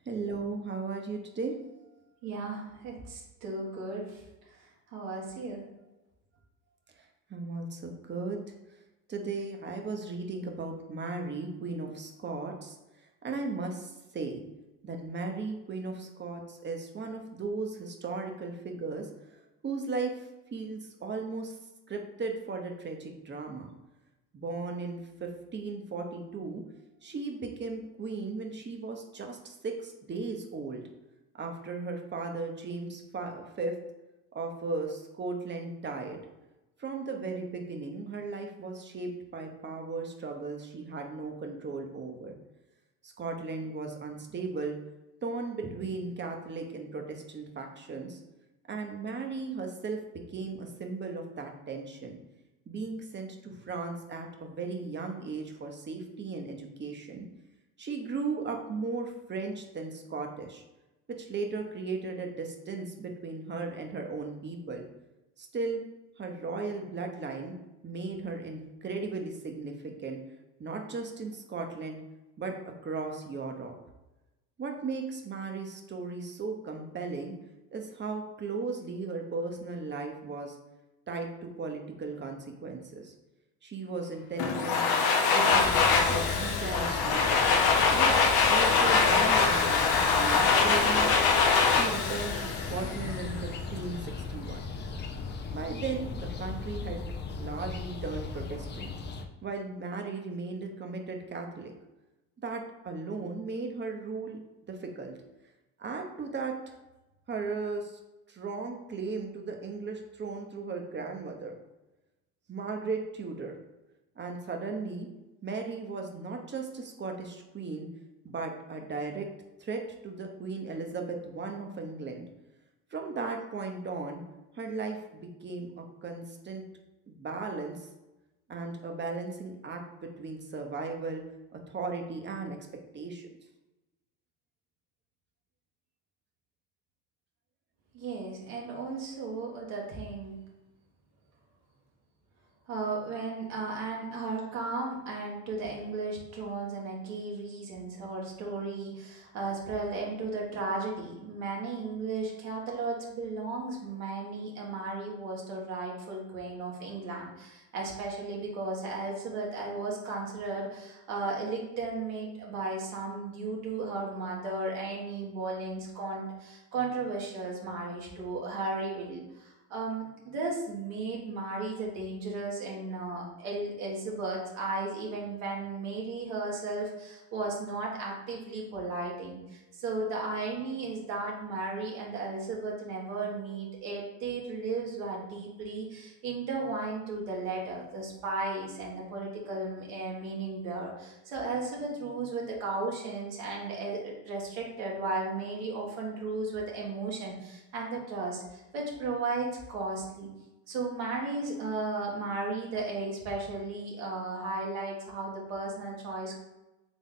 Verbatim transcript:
Hello, how are you today? Yeah, it's too good. How was you? I'm also good. Today I was reading about Mary, Queen of Scots, and I must say that Mary, Queen of Scots, is one of those historical figures whose life feels almost scripted for the tragic drama. Born in fifteen forty-two, she became queen when she was just six days old after her father James the fifth of uh, Scotland died. From the very beginning, her life was shaped by power struggles she had no control over. Scotland was unstable, torn between Catholic and Protestant factions, and Mary herself became a symbol of that tension, being sent to France at a very young age for safety and education. She grew up more French than Scottish, which later created a distance between her and her own people. Still, her royal bloodline made her incredibly significant, not just in Scotland but across Europe. What makes Mary's story so compelling is how closely her personal life was tied to political consequences. She was intentionally educated by Peter and Mary, yet later joined the monarchy, claiming she entered in Scotland in fifteen sixty-one. By then, the country had largely turned Protestant, while Mary remained a committed Catholic. That alone made her rule difficult. Add to that her uh, strong claim to the English throne through her grandmother, Margaret Tudor, and suddenly Mary was not just a Scottish queen but a direct threat to the Queen Elizabeth the First of England. From that point on, her life became a constant balance and a balancing act between survival, authority, and expectations. Yes, and also the thing uh, when uh, and her calm and to the English thrones and a key reasons her story uh, spread into the tragedy. Many English Catholics belongs many uh, Mary was the rightful queen of England, especially because Elizabeth I was considered uh, illegitimate by some due to her mother Anne Boleyn's con- controversial marriage to Harry. Um, this made Mary the dangerous in uh, El- Elizabeth's eyes, even when Mary herself was not actively politing. So the irony is that Mary and Elizabeth never meet, yet their lives were deeply intertwined through the letter, the spies, and the political uh, meaning there. So Elizabeth rules with the cautions and uh, restricted, while Mary often rules with emotion and the trust which provides costly. So Mary's uh, Mary the especially uh, highlights how the personal choice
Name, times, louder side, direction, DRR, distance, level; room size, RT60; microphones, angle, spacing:
voice 1, 0.1-1.6 7.3-8.4 9.1-12.8 13.2-14.4 14.8-19.1 19.6-20.1 20.5-21.5 21.9-23.7 24.3-26.6 27.0-30.8 31.4-33.7 34.3-36.2 36.8-42.4 43.0-44.8 45.2-48.2 48.7-50.0 50.3-52.2 52.7-57.3 57.8-60.6 61.1-64.9 65.4-65.8 66.2-67.6 67.8-70.2 70.6-72.0 72.4-72.5 72.8-73.7 74.6-77.4 77.7-80.6 81.1-83.1 83.6-84.8 85.3-87.4 87.9-88.2 88.5-91.2 91.7-94.7 95.5-97.0 97.3-98.9 99.4-101.7 102.4-104.4 104.7-105.2 105.8-106.7 107.3-108.0 108.3-111.6 112.5-113.6 114.2-115.1 115.4-117.9 118.2-119.3 119.6-122.3 122.9-124.2 124.5-126.6 127.1-127.8 128.5-131.2 131.5-132.6 132.9-133.3, right 4 dB, 25° right, 3 dB, 0.9 m, -36 dB
voice 2, 2.2-4.2 4.5-4.6 4.9-5.6 137.9-140.4 142.7-200.3 200.7-206.4, right 3 dB, 75° right, -2 dB, 1.5 m, -35 dB
Domestic sounds home sounds, 84.4-93.3, left 4 dB, 55° left, 0.9 m, -24 dB
sound 1, 85.5-99.3, left 4 dB, 25° left, 0.5 m, -37 dB
4.0 x 3.5 x 3.7 m, 0.99 s
hypercardioid pair, 85°, 44 cm